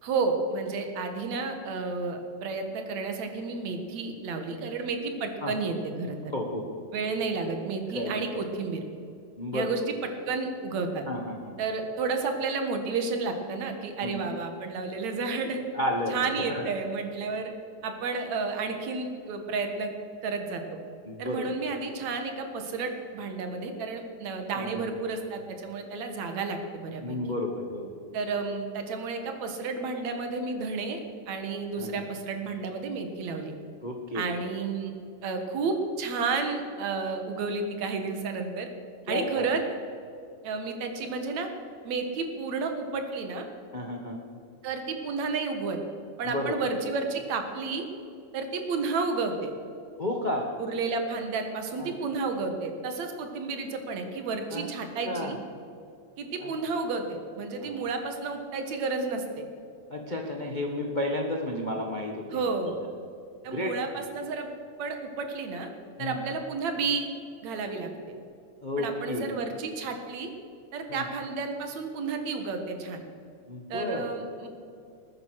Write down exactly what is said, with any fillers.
हो, म्हणजे आधी ना अ, प्रयत्न करण्यासाठी मी मेथी लावली. कारण मेथी हां. पटकन येते खरं तर. हो, हो. वेळ नाही लागत. मेथी आणि करेक्ट. कोथिंबीर ह्या बरोबर. गोष्टी पटकन उगवतात. हां, हां, हां. तर थोडंसं आपल्याला मोटिव्हेशन लागतं ना, की "अरे हं. वाह, वाह! आपण लावलेलं झाड आलं छान लक्षात. येतंय." म्हटल्यावर आपण अ, आणखीन अ, प्रयत्न करत जातो. तर म्हणून मी बरोबर. आधी छान एका पसरट भांड्यामध्ये कारण न हं, दाणे हं. भरपूर असतात त्याच्यामुळे त्याला जागा लागते हं, बऱ्यापैकी. बरोबर, बरोबर. तर अ, त्याच्यामुळे एका पसरट भांड्यामध्ये मी धणे आणि हं, दुसऱ्या हं. पसरट भांड्यामध्ये मेथी लावली. ओके. आणि अ, खूप छान अ, उगवली ती काही दिवसानंतर आणि क्या बात खरंच है! अ, मी त्याची म्हणजे ना मेथी पूर्ण उपटली ना हां, हां, हां. तर ती पुन्हा नाही उगवत. पण आपण बरोबर. वरची-वरची कापली, तर ती पुन्हा उगवते. हो का? उरलेल्या फांद्यांपासून ती हां. पुन्हा उगवते. तसंच कोथिंबिरीचं पण आहे, की वरची अच्छा. छाटायची, की ती अ, पुन्हा उगवते. म्हणजे ती हां. मुळापासून उपटायची गरज नसते. अच्छा, अच्छा. नाही हे मी पहिल्यांदाच म्हणजे मला माहीत होती ही हो. गोष्ट. तर ग्रेट. मुळापासून जर आपण उपटली ना, तर हं. आपल्याला पुन्हा बी घालावी लागते. पण आपण ओके. जर वरची छाटली, तर त्या हं. फांद्यांपासून पुन्हा ती उगवते छान. तर बरं. अ,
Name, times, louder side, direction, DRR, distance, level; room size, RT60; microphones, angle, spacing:
voice 1, 0.0-6.2 6.9-8.8 9.5-9.9 10.3-11.1 11.6-15.6 16.1-17.5 17.8-20.0 20.2-20.6 21.2-27.2 28.1-31.0 31.3-33.5 34.1-34.9 35.2-38.7 39.1-39.6 40.4-41.5 41.8-43.5 44.6-45.8 46.2-47.8 48.3-49.5 50.6-55.4 56.2-59.2 62.3-62.8 63.4-64.5 64.8-65.7 66.0-67.1 67.4-67.9 68.8-70.3 70.7-73.0 73.7-74.5, right 4 dB, 70° right, 5 dB, 2.7 m, -31 dB
voice 2, 6.3-6.7 7.9-8.5 9.4-9.7 11.1-11.6 14.0-14.2 15.7-16.6 21.0-21.5 24.5-24.8 27.0-27.9 31.8-32.0 33.8-34.3 39.1-39.5 43.7-44.2 46.2-46.6 50.0-50.5 51.8-51.9 54.5-54.7 55.0-55.3 56.4-56.5 57.6-57.8 59.9-62.4 63.4-63.7 66.0-66.2 68.6-69.3 70.9-71.0 73.5-74.1, left 1 dB, 40° left, 1 dB, 0.6 m, -32 dB
20.0 x 9.8 x 6.4 m, 2.5 s
omnidirectional pair, 3.4 m